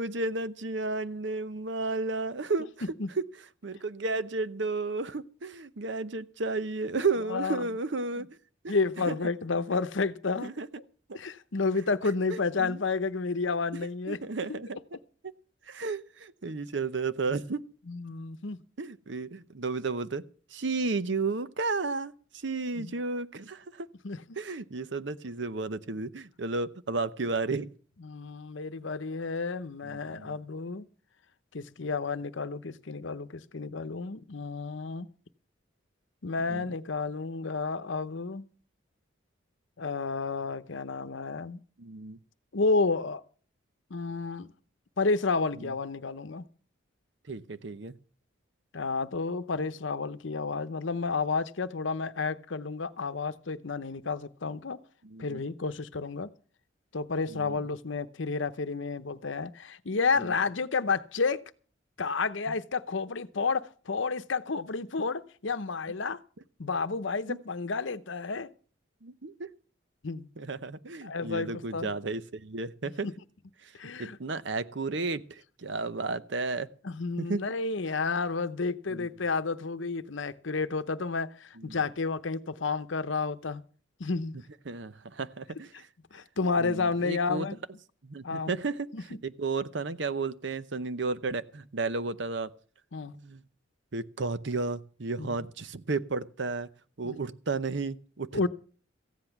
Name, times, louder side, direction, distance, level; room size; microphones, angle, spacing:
voice 1, 0.0-2.7 3.2-3.3 3.6-8.3 8.6-8.8 9.1-9.2 10.4-10.7 11.1-11.2 12.3-12.8 14.1-14.8 15.7-17.6 18.8-20.2 20.5-23.9 24.4-27.7 29.8-30.4 36.5-36.7 41.8-42.2 45.6-45.7 47.3-48.0 55.0-55.4 57.3-57.6 60.2-60.3 67.3-67.4 69.0-69.5 70.4-73.1 73.6-73.7 74.0-76.7 77.2-77.5 78.9-79.1 81.6-81.8 84.7-85.9 86.6-87.5 88.0-92.5 93.1-93.4 93.9-96.7 97.0-98.5, right 3 dB, 60° right, 0.8 m, -33 dB
voice 2, 7.3-7.6 8.7-10.5 11.1-14.2 14.5-14.6 16.5-16.6 17.9-18.6 22.8-22.9 24.0-24.4 28.0-30.9 31.5-35.1 36.2-38.4 39.8-41.6 42.5-43.2 43.9-44.5 45.0-46.4 48.7-54.8 55.2-56.3 56.9-61.4 62.0-66.2 66.6-68.5 70.0-70.3 71.0-71.9 73.0-73.1 73.8-74.2 76.8-83.6 84.0-84.4 86.1-87.6 88.2-88.5 88.9-89.0 92.9-93.1 95.2-95.4 97.0-97.2 98.3-98.5, left 4 dB, 70° left, 0.8 m, -31 dB
15.0 x 10.0 x 5.8 m
head